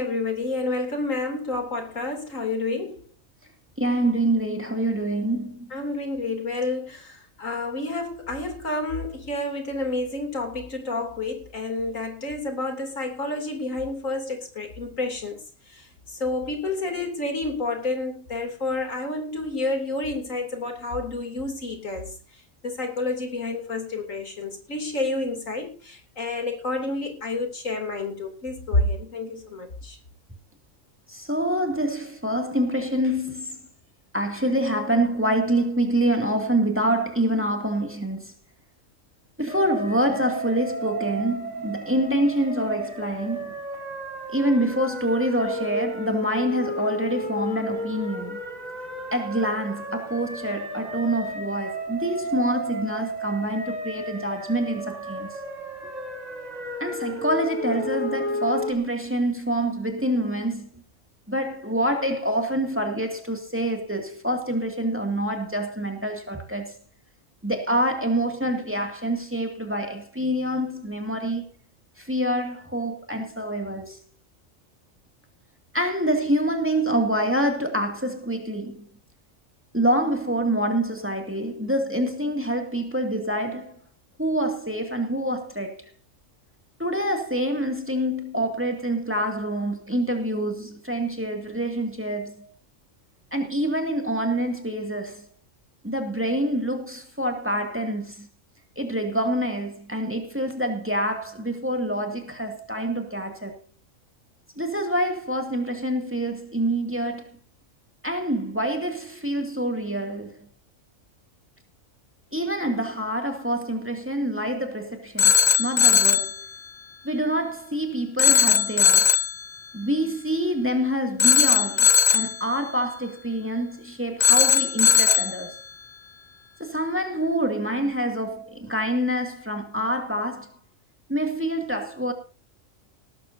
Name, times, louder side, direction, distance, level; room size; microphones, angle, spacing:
voice 1, 0.0-3.0 5.7-30.0, left 2 dB, 80° left, 3.5 m, -29 dB
voice 2, 3.8-5.8 31.1-33.6 34.1-38.3 39.4-43.5 44.3-48.4 49.1-55.4 56.8-60.7 61.3-66.7 67.4-71.4 72.0-74.0 75.7-78.9 79.7-83.8 84.2-85.9 86.8-92.5 93.3-95.3 95.8-98.3 98.8-103.6 104.6-107.3 108.0-110.5 112.3-116.4 117.0-119.1 119.7-125.6 126.6-130.6 131.1-132.1, right 1 dB, 10° right, 2.4 m, -26 dB
sound 1, 39.5-58.7, equal, 30° right, 2.3 m, -33 dB
Telephone, 115.2-116.3 118.2-119.4 121.2-122.4 124.2-125.4, left 6 dB, 40° left, 0.4 m, -18 dB
18.5 x 13.0 x 2.8 m
omnidirectional pair, 1.3 m